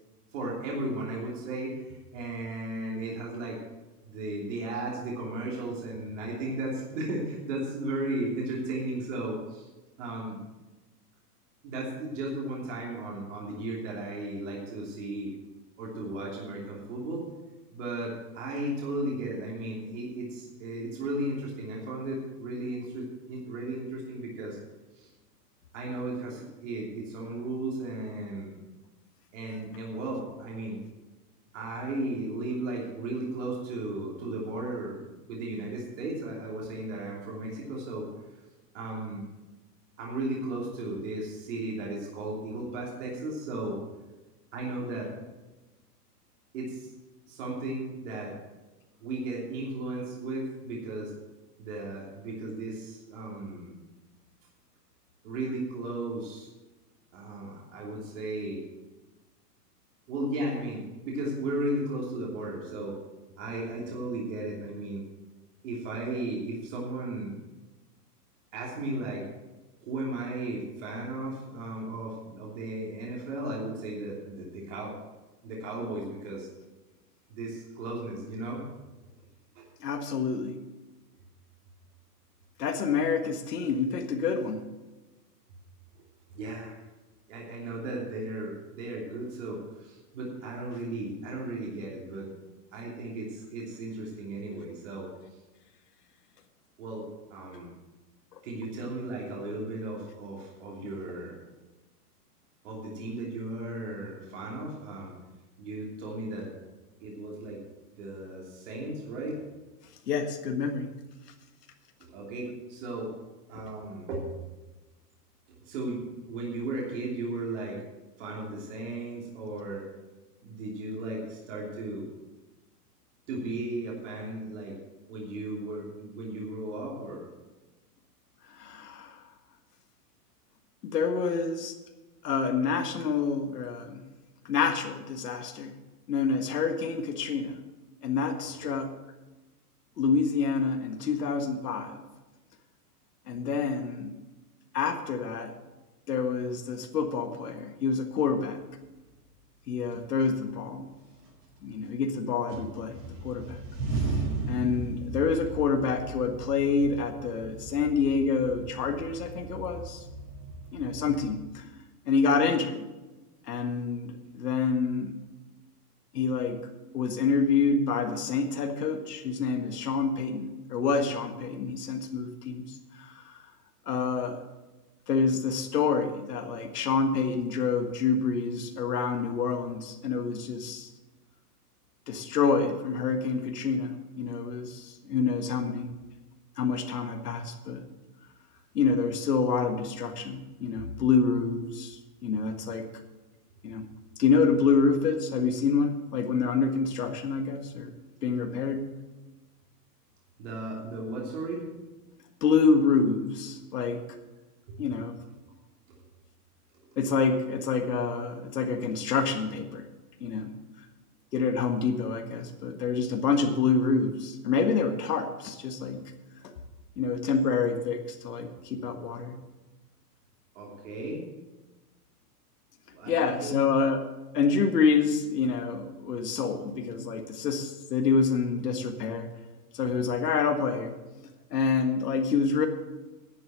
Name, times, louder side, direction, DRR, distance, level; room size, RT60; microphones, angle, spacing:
voice 1, 0.3-3.6 4.0-9.7 10.0-10.4 11.6-15.3 15.8-17.2 17.7-24.6 25.0-25.1 25.7-28.5 29.3-30.8 31.5-35.0 35.3-38.1 38.7-39.2 40.0-43.8 44.5-45.1 46.5-46.9 47.2-48.3 49.0-51.1 51.6-53.7 55.2-56.5 57.1-58.6 60.1-63.0 63.4-65.0 65.6-67.4 68.5-69.2 69.8-74.9 75.4-76.5 77.3-78.6 79.5-79.6 86.3-86.8 87.3-92.3 92.7-95.1 96.8-97.7 98.4-101.4 102.6-105.1 105.6-106.5 107.0-107.6 108.0-109.4 112.1-113.1 113.5-114.3 115.6-117.8 118.2-119.8 120.4-122.1 123.3-124.8 125.1-127.3 138.6-138.7 200.4-201.6 204.7-204.8 220.5-221.2 222.9-223.6, right 2 dB, 50° right, -3 dB, 3.1 m, -35 dB
voice 2, 79.8-80.6 82.6-84.6 110.1-110.9 113.5-113.6 128.5-129.2 130.8-131.7 132.2-134.0 134.4-135.7 136.1-137.6 138.0-138.9 140.0-142.0 143.3-144.2 144.7-145.5 146.1-148.6 149.7-150.9 151.6-153.6 153.9-154.1 154.5-160.0 160.7-161.6 162.0-162.9 163.5-165.2 166.1-166.6 166.9-173.3 173.9-174.4 175.1-180.9 182.1-185.9 186.6-187.8 188.7-192.9 193.6-193.9 194.2-197.9 198.2-198.9 202.4-204.0 204.8-205.2 207.0-209.8 210.2-210.5 211.3-216.0 216.4-216.5 217.0-219.4 223.0-224.0 224.3-229.3 229.7-230.9 231.5-232.7, left 5 dB, 75° left, 6 dB, 1.7 m, -27 dB
sound 1, 149.3-149.4 149.9-150.6 151.0-152.2 152.5-161.2, right 3 dB, 85° right, 5.2 m, -36 dB
10.5 x 7.9 x 7.7 m, 1.1 s
hypercardioid pair, 165°, 48 cm